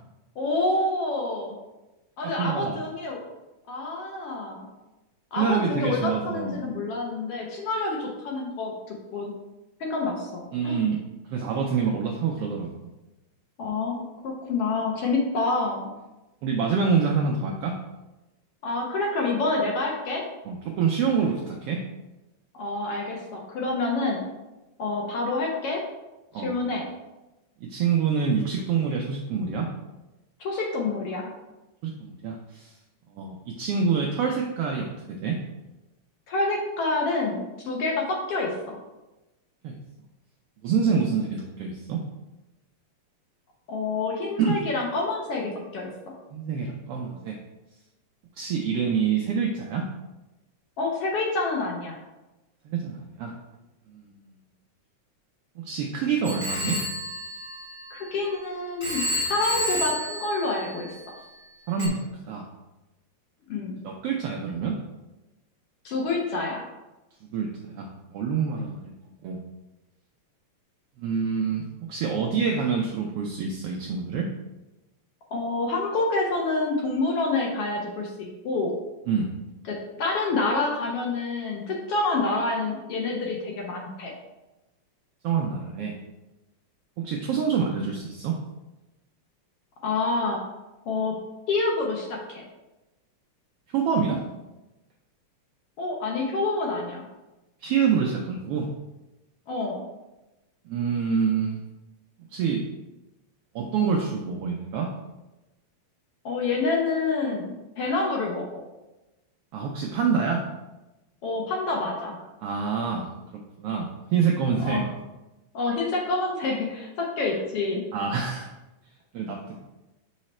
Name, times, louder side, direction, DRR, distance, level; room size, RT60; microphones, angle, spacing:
voice 1, 0.4-1.6 2.2-3.2 3.7-4.7 5.3-8.7 9.1-9.3 9.8-10.8 13.6-15.9 18.6-20.2 22.5-24.2 24.8-25.8 26.3-26.8 30.4-31.3 36.3-38.8 43.7-46.1 50.8-52.0 57.9-61.1 63.5-63.8 65.8-66.6 75.3-78.7 79.7-84.1 89.8-90.4 90.8-91.1 91.5-92.4 95.8-97.1 99.5-99.8 106.2-108.4 111.2-112.2 114.6-114.9 115.5-117.8, left 3 dB, 65° left, -1 dB, 1.6 m, -27 dB
voice 2, 2.4-2.8 5.4-6.6 10.5-11.0 11.3-12.7 16.4-17.8 20.5-21.8 26.3-26.5 27.6-29.7 31.8-32.7 33.2-35.4 39.6-39.8 40.6-42.0 44.4-44.6 46.3-47.4 48.4-49.9 52.6-53.3 53.9-54.0 55.6-56.8 61.7-62.4 63.8-64.8 67.3-68.9 69.2-69.4 71.0-74.3 79.1-79.3 85.2-85.9 87.0-88.4 93.7-94.2 97.6-98.7 100.7-101.6 102.3-102.6 103.5-104.9 109.5-110.4 112.4-114.8 117.9-118.5 119.1-119.6, right 6 dB, 80° right, 0 dB, 1.3 m, -26 dB
Telephone, 56.2-58.4 58.8-61.1 61.8-61.9, equal, 20° left, 1.9 m, -31 dB
6.5 x 4.0 x 4.2 m, 1.0 s
omnidirectional pair, 3.3 m